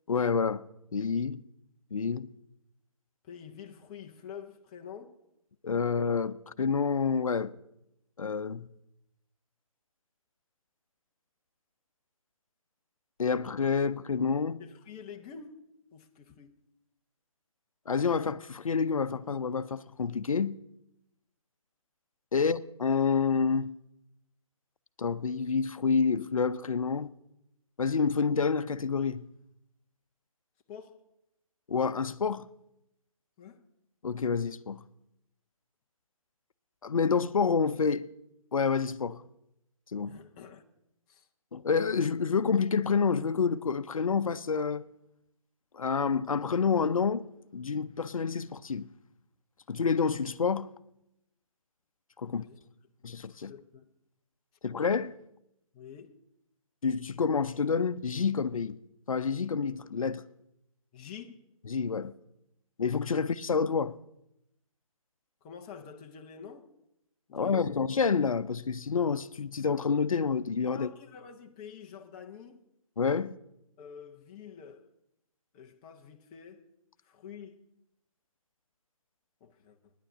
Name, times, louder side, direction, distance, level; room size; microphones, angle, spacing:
voice 1, 0.1-0.6 0.9-1.4 1.9-2.3 5.6-7.5 8.2-8.7 13.2-14.6 17.9-20.6 22.3-23.7 25.0-27.1 27.8-29.2 31.7-32.5 34.0-34.8 36.8-38.1 38.5-39.2 39.9-40.2 41.5-44.8 45.7-47.3 47.5-48.9 49.7-50.7 52.2-52.4 53.0-53.5 54.6-55.1 56.8-58.8 59.1-60.2 61.7-62.1 62.8-63.9 67.3-70.9 73.0-73.3, left 5 dB, 70° left, 0.6 m, -28 dB
voice 2, 3.2-5.2 14.6-15.6 15.9-16.6 30.7-31.1 33.4-33.6 40.0-40.6 41.1-41.3 52.3-52.6 53.4-53.8 55.7-56.2 60.9-61.4 63.2-63.3 65.4-66.7 67.3-67.8 70.7-72.7 73.8-74.9 75.5-76.7 77.0-77.6 79.4-79.9, left 7 dB, 15° left, 0.5 m, -47 dB
10.0 x 8.9 x 8.3 m
figure-of-eight pair, 150°, 18 cm